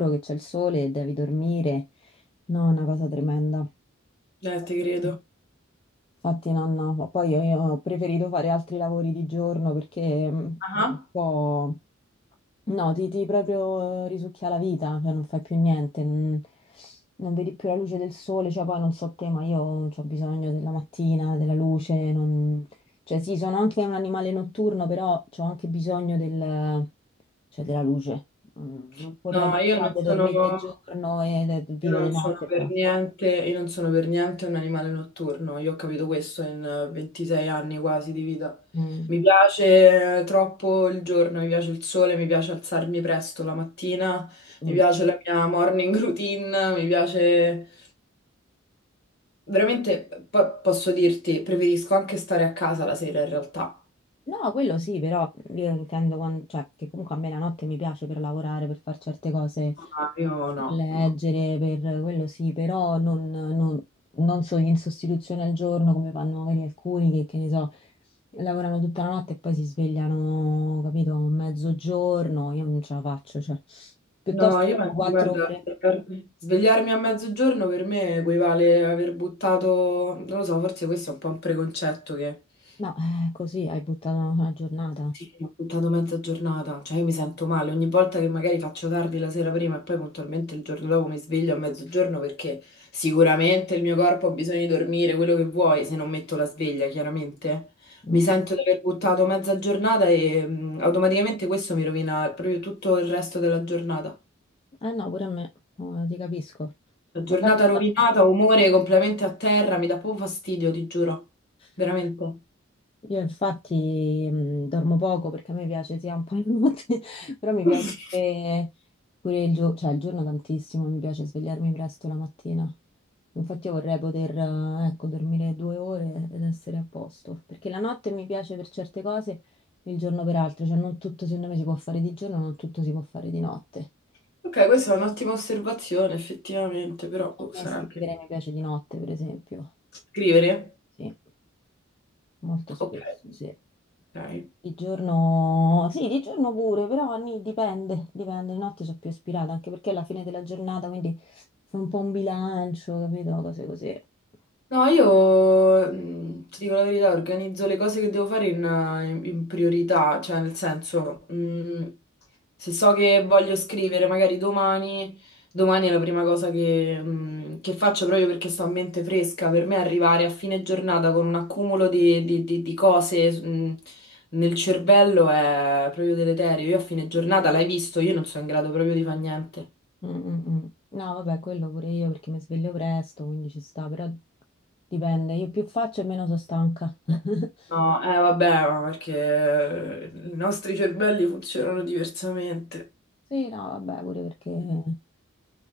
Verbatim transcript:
Che c'è il sole e devi dormire. No, è una cosa tremenda. Eh, te credo. Infatti, no, no, ma poi io, io ho preferito fare altri lavori di giorno perché mm, un Ah. po'. No, ti, ti proprio risucchia la vita, cioè non fai più niente, non, non vedi più la luce del sole, cioè poi non so te, ma io ho bisogno della mattina, della luce, non- cioè sì, sono anche un animale notturno, però ho anche bisogno del- cioè, della luce. Mm, Non No, potrei ma io non pensare di dormire di sono, giorno e di io vivere di non sono notte per qua. niente, io non sono per niente un animale notturno. Io ho capito questo in eh, ventisei anni quasi di vita. Mm. Mi piace troppo il giorno, mi piace il sole, mi piace alzarmi presto la mattina, mi Mm. piace la mia morning routine, mi piace veramente, po- posso dirti, preferisco anche stare a casa la sera in realtà. No, quello sì, però io intendo quan- cioè, che comunque a me la notte mi piace per lavorare, per fare certe cose, Ah, io per no, no. leggere, per quello sì, però non, non- non so in sostituzione al giorno come fanno magari alcuni che, che ne so, lavorano tutta la notte e poi si svegliano, capito, mezzogiorno, io non ce la faccio, cioè, No, piuttosto io penso, quattro guarda, ore. svegliarmi svegliarmi a mezzogiorno per me equivale a aver buttato, non lo so, forse questo è un po' un preconcetto che No, eh, così hai buttato una giornata. sì, ho buttato mezza giornata, cioè io mi sento male ogni volta che magari faccio tardi la sera prima e poi puntualmente il giorno dopo mi sveglio a mezzogiorno perché sicuramente il mio corpo ha bisogno di dormire, quello che vuoi, se non metto la sveglia, chiaramente. Mi Mm. sento di aver buttato mezza giornata e mm, automaticamente questo mi rovina proprio tutto il resto della giornata. Eh no, pure a me, oh, ti capisco. La giornata Infatti, rovinata, umore completamente a terra, mi dà proprio fastidio, ti giuro. Veramente. io infatti mh, dormo poco perché a me piace sia un po' di notte, però mi piace pure, pure il giorno, cioè il giorno tantissimo, mi piace svegliarmi presto la mattina. Infatti io vorrei poter, eh, ecco, dormire due ore ed essere a posto, perché la notte mi piace per certe cose, il giorno per altre, cioè non tutto secondo me si può fare di giorno, non tutto si può fare di notte. Ok, questa è un'ottima osservazione, effettivamente, però A oh, me sarà anche scrivere mi piace di notte, per esempio, scrivere. sì, molto Ok, spesso, sì. ok. Di giorno, sì, di giorno pure, però ni- dipende, dipende, di notte sono più ispirata, anche perché è la fine della giornata, quindi fa un po' un bilancio, capito? Cose così. No, io mm, ti dico la verità, organizzo le cose che devo fare in, in- in priorità, cioè nel senso, mm, se so che voglio scrivere magari domani, domani è la prima cosa che, mm, che faccio proprio perché sto a mente fresca. Per me arrivare a fine giornata con un accumulo di, di- di- di cose, mm, nel cervello è proprio deleterio. Io a fine giornata, l'hai visto, io non sono in grado proprio di fare niente. Mm, mm, mm. No, vabbè, quello pure io perché mi sveglio presto, quindi ci sta, però dipende, io più faccio e meno sono stanca. No, eh vabbè, ma perché i nostri cervelli funzionano diversamente. Sì, no, vabbè, pure perché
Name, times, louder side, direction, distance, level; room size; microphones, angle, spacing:
voice 1, 0.0-1.8 2.5-3.7 5.0-5.1 6.2-11.8 12.7-16.5 16.7-22.7 23.1-26.9 27.5-28.2 28.6-32.3 32.6-32.7 38.7-39.1 44.6-44.8 54.3-59.7 60.7-63.8 64.1-67.7 68.3-73.9 74.3-74.5 74.9-75.6 82.8-85.1 98.0-98.2 104.8-105.5 105.8-106.7 107.4-107.5 108.0-108.2 111.6-111.7 113.0-117.8 118.1-118.7 119.2-122.7 123.4-129.4 129.9-133.9 137.5-139.7 141.0-141.1 142.4-143.0 143.3-143.5 144.6-151.4 151.7-154.0 180.0-184.2 184.9-187.7 193.3-195.0, left 3 dB, 25° left, 0.3 m, -27 dB
voice 2, 4.4-5.2 10.6-11.0 29.3-30.6 31.8-38.5 39.1-44.3 44.7-47.6 49.5-53.7 59.9-61.0 74.3-75.5 75.8-82.4 85.1-92.6 92.9-97.7 98.1-104.1 107.1-111.2 111.8-112.4 117.6-117.9 134.4-138.0 140.1-140.7 142.8-143.3 144.1-144.4 154.7-161.9 162.6-165.1 165.5-173.8 174.3-179.6 187.7-192.8, left 1 dB, 55° left, 1.5 m, -23 dB
3.5 x 3.2 x 2.3 m
head